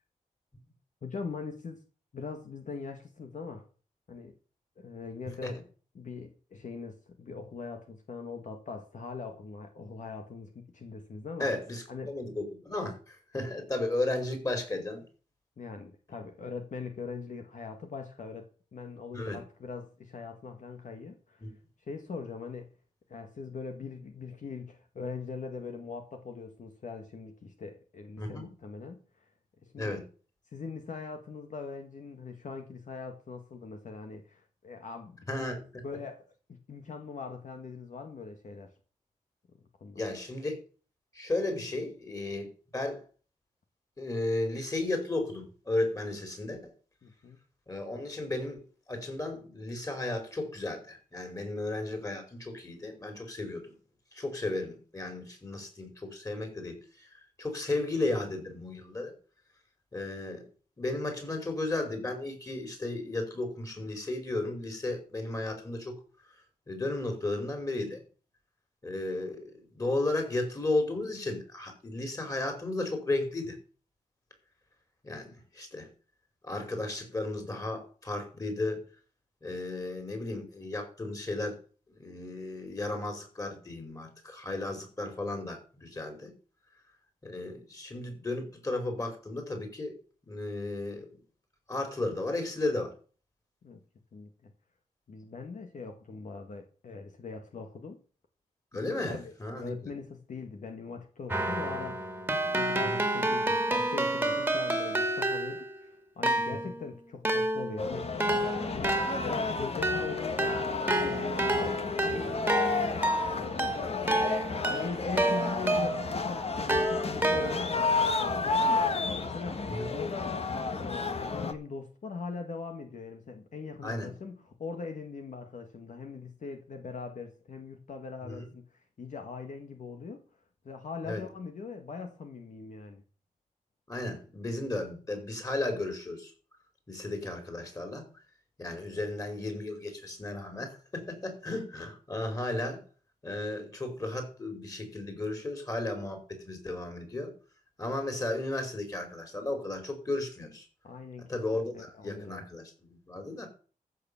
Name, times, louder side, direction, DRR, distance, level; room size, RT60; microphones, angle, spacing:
voice 1, 1.0-1.8 2.1-3.6 4.1-4.4 4.8-5.6 6.0-11.5 11.9-12.1 15.6-21.5 21.8-22.7 23.1-29.3 29.6-30.0 30.5-35.5 35.8-38.7 39.8-40.0 47.0-47.4 93.6-93.8 94.1-94.5 95.1-98.0 98.7-111.8 112.0-112.2 113.3-113.8 114.0-114.2 114.6-120.3 120.8-133.0 150.8-152.4, left 4 dB, 60° left, 5 dB, 1.8 m, -41 dB
voice 2, 11.4-15.0 19.1-19.4 21.4-21.5 28.2-28.5 29.8-30.0 35.3-35.6 39.9-40.6 41.1-43.0 44.0-46.7 47.7-48.6 48.9-53.6 54.1-57.1 57.4-59.1 59.9-60.4 60.8-66.0 66.7-68.0 68.8-73.6 75.0-75.9 76.4-78.8 79.4-81.6 81.9-86.3 87.2-90.0 90.2-91.2 91.7-92.9 98.7-99.9 102.8-103.0 119.7-119.9 123.8-124.1 128.2-128.5 131.0-131.2 133.9-136.3 136.9-138.1 138.6-142.8 143.2-147.3 147.8-150.6 151.3-153.5, left 2 dB, 25° left, 5 dB, 5.4 m, -34 dB
Keyboard (musical), 101.3-105.8 106.2-116.1 116.7-117.9, right 1 dB, 15° right, 2.2 m, -30 dB
sound 1, 107.8-121.5, left 4 dB, 45° left, 1.6 m, -32 dB
14.5 x 7.0 x 7.2 m, 0.38 s
wide cardioid pair, 135°, 14 cm